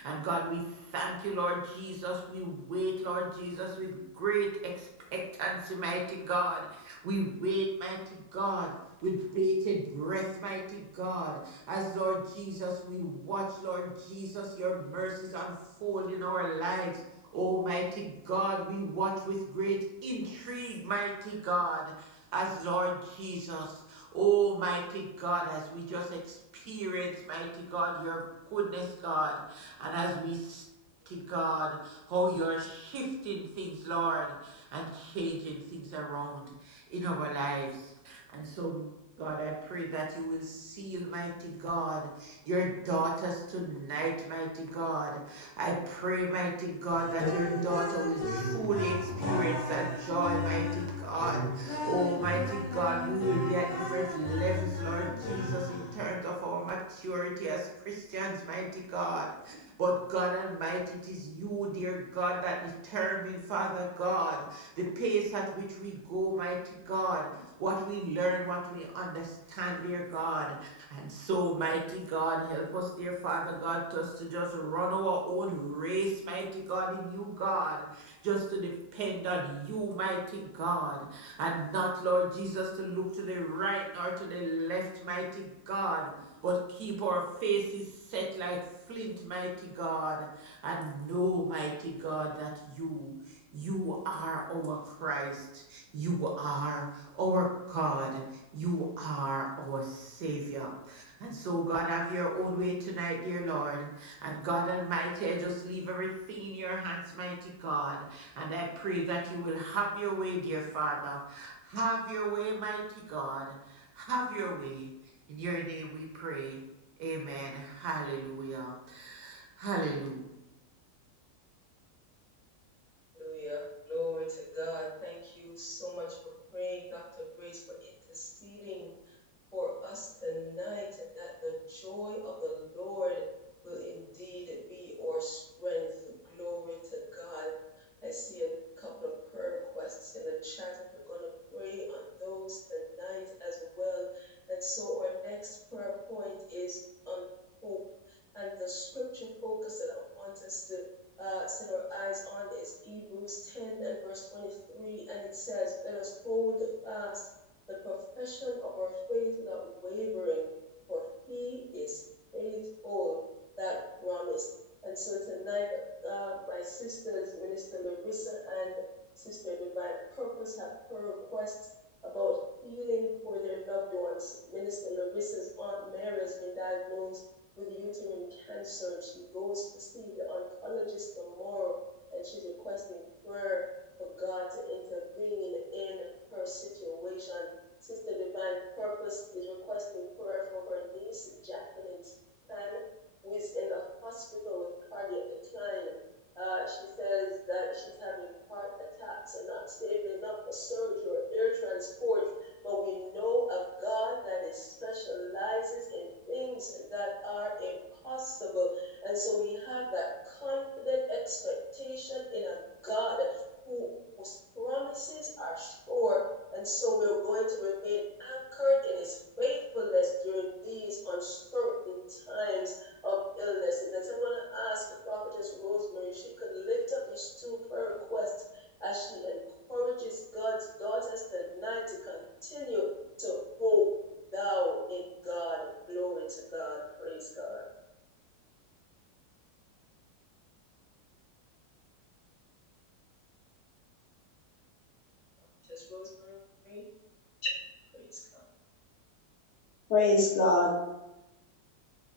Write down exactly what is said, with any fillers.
And God, we thank you, Lord Jesus. We wait, Lord Jesus, with great expectancy, mighty God. We wait, mighty God, with bated breath, mighty God. As, Lord Jesus, we watch, Lord Jesus, your mercies unfold in our lives. Almighty God, we watch with great intrigue, mighty God, as, Lord Jesus, Almighty God, as we just experience, mighty God, your goodness, God, and as we see, God, how you're shifting things, Lord, and changing things around in our lives. And so, God, I pray that you will seal, mighty God, your daughters tonight, mighty God. I pray, mighty God, that your daughter will truly experience that joy, mighty God. Almighty God, we will be at different levels, Lord Jesus, in terms of our maturity as Christians, mighty God. But God Almighty, it is you, dear God, that determine, Father God, the pace at which we go, mighty God, what we learn, what we understand, dear God. And so, mighty God, help us, dear Father God, just to just run our own race, mighty God, in you, God. Just to depend on you, mighty God. And not, Lord Jesus, to look to the right or to the left, mighty God. But keep our faces set like flint, mighty God. And know, mighty God, that you, you are our Christ. You are our God. You are our Savior. And so, God, have your own way tonight, dear Lord. And God Almighty, I just leave everything in your hands, mighty God. And I pray that you will have your way, dear Father. Have your way, mighty God. Have your way. In your name we pray. Amen. Hallelujah. Hallelujah. Hallelujah. Glory to God. Thank you so much for praying, Doctor Grace, for interceding for us tonight, that the joy of the Lord will indeed be our strength. Glory to God. I see a couple of prayer requests in the chat, and we're going to pray on those tonight as well. And so our next prayer point is on hope. And the scripture focus that I want us to uh, set our eyes on is Hebrews ten and verse twenty-three. And it says, let us hold fast the profession of our faith without wavering, for he is faithful that promised. And so tonight, uh, my sisters, Minister Larissa and Sister Divine Purpose, have prayer requests about healing for their loved ones. Minister Larissa's Aunt Mary has been diagnosed with uterine cancer. She goes to see the oncologist tomorrow, and she's requesting prayer for God to intervene in her situation. Sister Divine Purpose is requesting prayer for her niece, Jacqueline Stan, who is in the hospital with cardiac decline. Uh, she says that she's having heart attacks and not stable enough for surgery or air transport, but we know a God that is specializes in things that are impossible. And so we have that confident expectation in a God who, whose promises are sure. And so we're going to remain anchored in his faithfulness during these uncertain times of illness. And so I want to ask the prophetess Rosemary if she could lift up these two prayer requests as she encourages God's daughters tonight to continue to hope thou in God. Glory to God. Praise God. Just Rosemary. Praise God. Praise God.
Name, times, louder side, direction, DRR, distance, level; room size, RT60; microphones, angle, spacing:
voice 1, 0.0-8.7 9.0-15.5 15.8-17.0 17.3-28.2 28.5-30.6 31.1-38.9 39.2-88.6 88.9-114.9 115.3-116.6 117.0-120.2, right 2 dB, 70° right, 0 dB, 1.1 m, -34 dB
sound 1, 46.9-56.1, left 2 dB, 85° left, 1.6 m, -34 dB
voice 2, 123.1-126.1 126.5-128.9 129.5-133.2 133.6-137.5 138.0-147.2 147.6-147.8 148.3-150.8 151.2-157.2 157.7-160.5 160.9-162.0 162.3-163.2 163.6-164.5 164.8-168.8 169.2-171.5 172.0-177.2 177.6-181.8 182.1-183.6 184.0-187.5 187.9-192.1 192.5-192.8 193.2-195.2 195.5-195.9 196.4-207.8 208.0-213.4 213.7-216.2 216.5-229.4 229.7-232.9 233.2-233.9 234.3-237.6 245.7-246.4 246.6-246.8 247.9-248.2, left 2 dB, 5° left, -8 dB, 0.4 m, -36 dB
voice 3, 249.9-250.7, left 2 dB, 70° left, -2 dB, 1.2 m, -23 dB
4.7 x 2.1 x 2.3 m, 0.94 s
omnidirectional pair, 2.0 m